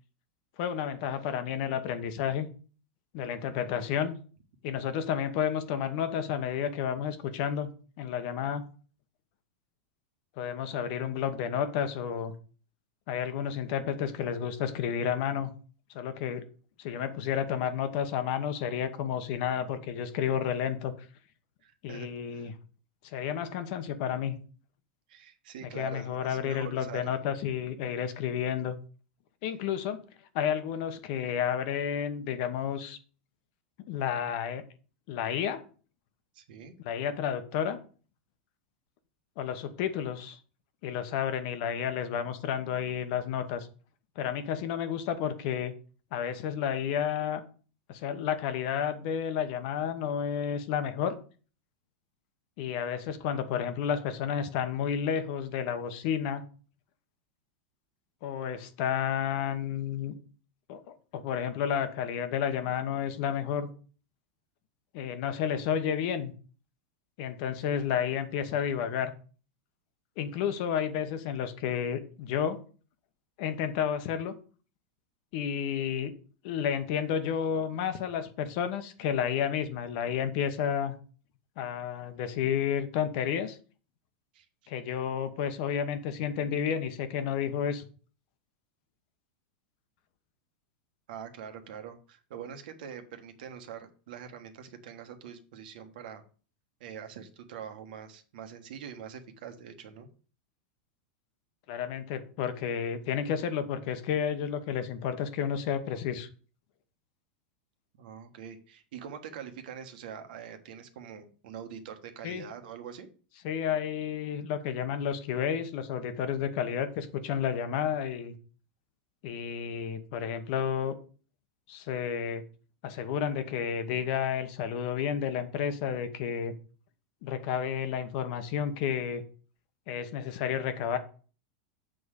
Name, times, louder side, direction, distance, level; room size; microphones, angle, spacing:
voice 1, 0.6-2.5 3.1-4.2 4.6-7.7 8.0-8.7 10.4-12.3 13.1-15.5 15.9-16.5 16.8-20.9 21.8-22.5 23.0-24.4 25.6-28.8 29.4-30.0 30.3-33.0 33.9-34.6 35.1-35.6 36.8-37.8 39.4-40.4 40.8-43.7 44.1-45.7 46.1-47.4 47.9-51.2 52.6-56.4 58.2-60.1 60.7-63.7 64.9-66.3 67.2-69.1 70.2-72.6 73.4-74.3 75.3-76.1 76.4-80.9 81.6-83.6 84.7-87.8 101.7-106.3 112.2-112.5 113.4-118.4 119.2-121.0 121.7-122.4 122.8-126.5 127.2-129.2 129.9-131.0, left 8 dB, 55° left, 1.1 m, -31 dB
voice 2, 21.6-22.5 25.1-27.2 36.3-36.7 84.3-84.7 91.1-96.2 96.8-100.1 108.0-113.1, right 8 dB, 70° right, 1.4 m, -44 dB
7.5 x 3.9 x 6.5 m
supercardioid pair, 135°, 5 cm